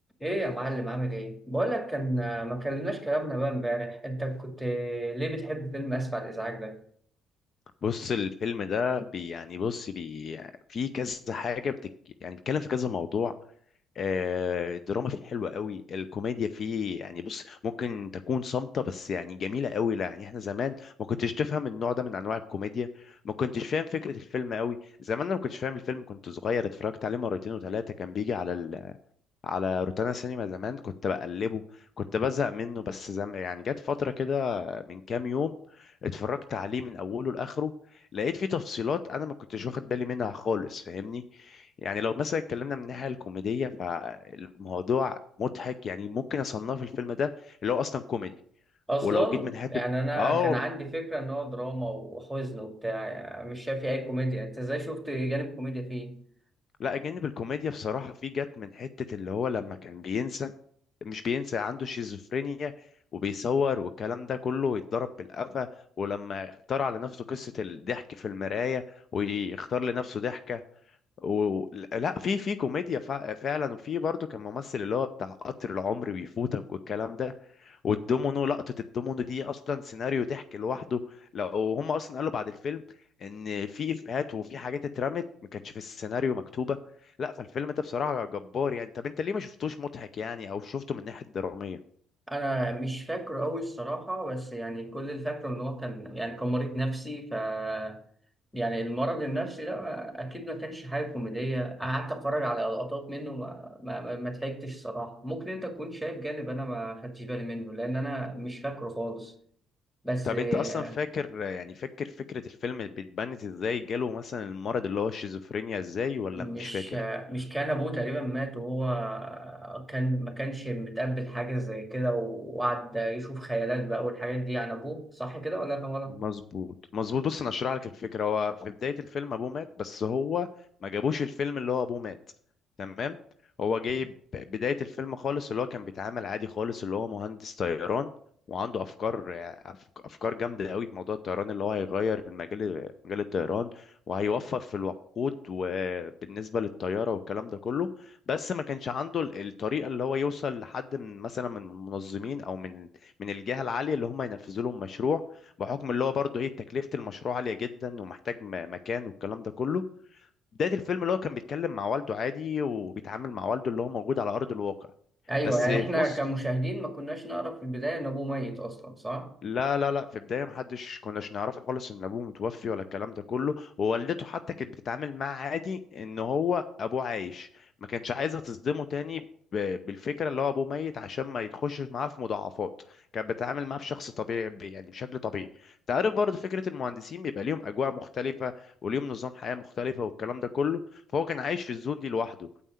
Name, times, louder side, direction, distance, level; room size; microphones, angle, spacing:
voice 1, 0.2-6.8 48.9-56.2 92.3-98.0 98.5-109.3 110.0-110.9 116.4-126.2 165.3-169.3, right 1 dB, ahead, 2.4 m, -32 dB
voice 2, 7.8-11.7 12.2-13.3 14.0-28.9 29.4-48.3 49.0-49.7 50.1-50.6 56.8-60.5 61.0-62.9 63.1-65.7 66.0-70.6 71.2-77.3 77.6-82.8 83.2-85.2 85.5-86.8 87.0-91.8 110.2-117.0 126.2-130.5 130.8-132.2 132.8-133.2 133.6-138.1 138.5-139.8 140.0-159.8 160.1-160.2 160.6-164.7 165.4-166.2 169.4-179.2 179.5-192.5, left 6 dB, 50° left, 0.6 m, -31 dB
8.3 x 5.5 x 6.5 m
supercardioid pair, 65°, 0 cm